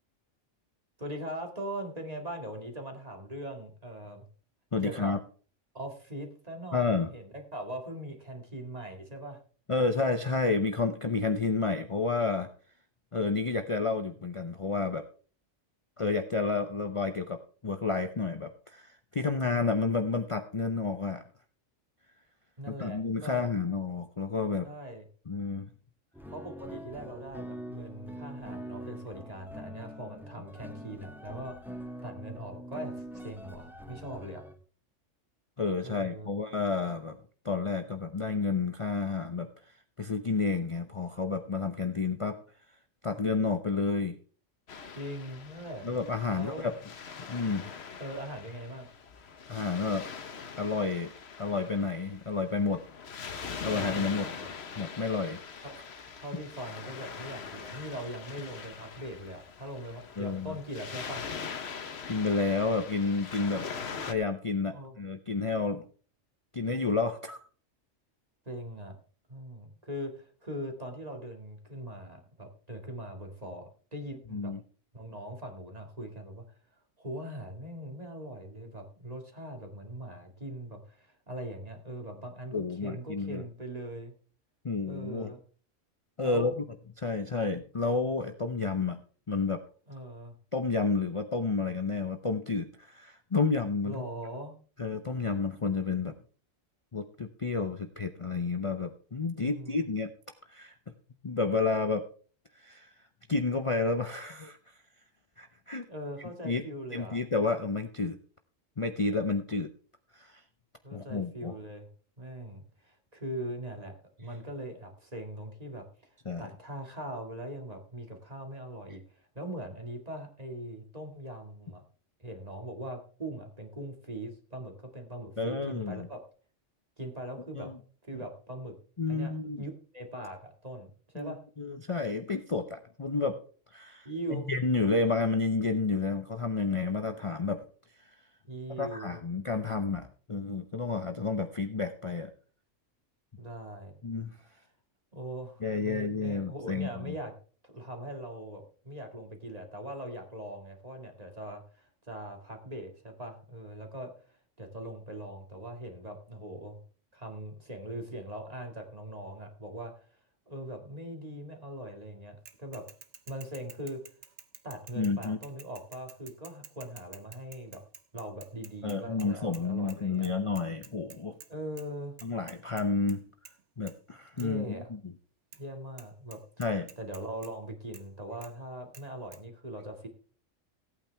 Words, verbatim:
สวัสดีครับต้นเป็นไงบ้างเดี๋ยววันนี้จะมาถามเรื่องเอ่อเกี่ยวกับสวัสดีครับออฟฟิศซะหน่เออยเห็นอได้ข่าวว่าเพิ่งมีแคนทีนใหม่ใช่ป่ะเออใช่ใช่มีคอนมีแคนทีนใหม่เพราะว่าเออนี่ก็อยากจะเล่าอยู่เหมือนกันเพราะว่าแบบเอออยากจะระระบายเกี่ยวกับ work life หน่อยแบบที่ทำงานอ่ะมันมันมันตัดเงินออกอ่ะมันตัดนั่นแหละก็เงินค่าอาหารออกแล้วก็แบบใช่เออเพราะปกติที่แรกเราได้แบบเงินค่าอาหารเนาะเป็นสวัสดิการแต่อันเนี้ยพอมันทำแคนทีนอะแล้วก็ตัดเงินออกก็แอบเซ็งว่ะไม่ชอบเลยอะเออเอใช่เพราะอว่าแบบตอนแรกก็แบบได้เงินค่าอาหารแบบไปซื้อกินเองไงพอเขาแบบมาทำแคนทีนปั๊บตัดเงินออกไปเลยจริงนั่นแหละแล้วแบบอาหารแล้วก็แบบอืม เอออาหารเป็นไงบ้างอาหารก็อร่อยอร่อยไปไหนอร่อยไปหมดอร่อยหายไปไหนหมดแบบไม่อร่อยเท่าเท่าที่ฟังก็แบบไม่อยากนี่เรายังไม่ลงไปอัปเดตเลยอะถ้าลงไปว่าเออย่างต้นอกินแล้วใช่ปะกินไปแล้วแบบกินกินแบบพยายามกินอ่ะเอออ กินให้เอากินให้อยู่รอด เซ็งอ่ะอืมคือคือตอนที่เราเดินขึ้นมาแบบเดินขึ้นมาบนฟลอร์ได้ยินอืแบบมน้องๆฝั่งหนูน่ะคุยกันแบบว่าโหอาหารแม่งไม่อร่อยเลยแบบรสชาติแบบเหมือนหมากินแบบอะไรอย่างเงี้ยเออแบบบางอันโอ้ก็เค็มก็หมากินแบบเค็มไปเลยโอ้เออโหเออแล้วแล้วใช่ใช่แล้วไอ้ต้มยำอ่ะมันแบบเออต้มยำหรือว่าต้มอะไรกันแน่ว่าต้มจืดต้มยำมันหรอเออต้มยำมันควรจะเป็นแบบรสเปรี้ยวๆเผ็ดๆอะไรอย่างเงี้ยแบบแบบอืมจี๊อืดจี๊ดอย่างเงี้ย มแบบเวลาแบบกินเข้าไปแล้วแบบ เออเข้าใจจี๊ดฟิลเลยอ่ะ เต็มจี๊ดแต่ว่าเออมันจืดไม่จี๊ดแล้วมันจืดโอ้เข้าใจโหฟิลเลยแม่งคือเนี่ยแหละมันก็เลยแอบเซ็งตรงที่แบบใช่ตัดค่าข้าวไปแล้วยังแบบมีกับข้าวไม่อร่อยอีกแล้วเหมือนอันนี้ป่ะไอ้ต้มยำอ่ะเห็นน้องบอกว่ากุ้งอ่ะเป็นกุ้งฟรีซปลาหมึกก็เป็นปลาหมึกเฟรีซกินไปแล้วออแบบกินไปแล้วคือแบบฟีลแบบปลาหมึกอือันเนี้ยยุบมในปากอ่ะต้นใช่ป่ะเออใช่ไม่สดอ่ะมันแบบอิวเย็นๆอยู่เลยบางอันมันเย็นๆอยู่เลยเขาทำยังไงมาตรฐานแบบอิมาตรวฐานการทำอ่ะเออก็ต้องอาจจะต้องแบบฟีดแบ็กไปอ่ะได้ อืมโอ้แย่แย่ไม่แย่ไม่โอ้โหเซ็งเนี่ยไม่อยากทำให้เราแบบไม่อยากลงไปกินแหละแต่ว่าเราอยากลองไงเพราะว่าเนี่ยเดี๋ยวจะจะพักเบรกใช่ปะเออแล้วก็เดี๋ยวจะลงไปลองแต่ว่าเห็นแบบโอ้โหคำเสียงลือเสียงเราอ้างจากน้องๆอ่ะบอกว่าเออแบบไม่ดีไม่อร่อยอะไรอย่างเงี้ยก็แบบมันเซ็งคือตัดอืเงินไปต้นมนึกออกป่ะคือก็ควรหาอะไรมาให้แบบเราแบบดีเออๆป่ะให้มันสมอร่อยอร่อยอะไรเงี้ยเนื้อหน่อยโอ้โหเออ ตั้งหลายพันแบบอืม แย่อะแย่มากแบบใช่ แต่เดี๋ยวเราลองไปกินแต่ว่าถ้าไม่อร่อยนี่คือเราจะฟิก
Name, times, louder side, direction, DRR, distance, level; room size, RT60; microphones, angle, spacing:
voice 1, 1.0-4.2 4.8-5.1 5.7-9.4 22.6-23.4 24.6-25.0 26.3-34.4 35.8-36.3 44.9-45.9 46.3-46.7 48.0-48.9 53.7-54.5 55.6-55.8 56.2-61.2 64.7-65.0 68.5-69.0 69.3-74.5 74.9-76.5 77.0-84.1 84.8-85.4 86.2-86.5 89.9-90.3 93.8-94.6 99.4-99.8 105.9-107.2 110.8-111.9 112.2-115.9 116.4-119.0 119.4-121.8 122.2-126.2 127.0-127.7 128.1-128.8 129.1-131.4 134.0-134.5 138.5-139.2 143.4-143.9 145.1-147.3 147.6-154.1 154.6-156.8 157.1-159.9 160.5-162.9 163.3-164.0 164.6-167.8 168.1-170.3 171.5-172.1 174.4-174.9 175.5-176.4 177.0-180.1, right 1 dB, 30° right, 3 dB, 2.2 m, -41 dB
voice 2, 4.7-5.2 6.7-7.1 9.7-12.5 13.1-15.0 16.0-17.4 17.6-21.2 22.7-24.7 25.3-25.7 35.6-37.2 37.4-39.5 40.0-42.3 43.0-44.2 45.8-46.7 47.3-47.7 49.5-50.1 50.6-51.1 51.4-52.8 53.6-54.3 54.8-55.4 60.2-60.6 62.1-63.6 64.1-65.9 66.5-67.4 74.3-74.6 82.5-83.4 84.6-85.3 86.2-86.6 87.0-89.0 89.3-89.6 90.5-94.0 94.8-96.1 96.9-100.1 100.5-100.7 101.2-102.0 102.6-102.9 103.3-104.6 105.4-105.9 106.4-106.6 106.9-108.2 108.8-109.7 110.1-110.4 110.9-111.5 116.3-116.5 125.4-126.1 127.5-127.8 128.1-128.2 129.0-129.6 131.2-133.3 133.7-137.6 138.8-142.3 144.0-144.4 145.6-147.1 165.0-165.4 168.8-171.3 172.2-173.2 173.8-175.0 176.6-176.9, left 4 dB, 30° left, 6 dB, 0.7 m, -30 dB
sound 1, 26.1-34.5, right 1 dB, ahead, 2.1 m, -44 dB
Waves surf, 44.7-64.1, left 6 dB, 60° left, 1.3 m, -42 dB
Bicycle / Mechanisms, 162.5-169.6 169.9-170.0 170.2-171.5 171.8-171.9 172.2-173.2 173.4-173.6 173.9-174.0 174.4-174.5 175.5-175.6 176.0-176.1 176.3-177.5 177.9-178.0 178.4-178.5 178.9-179.0 179.3-179.4, right 7 dB, 70° right, 1.4 m, -50 dB
16.5 x 8.9 x 3.4 m, 0.41 s
omnidirectional pair, 1.3 m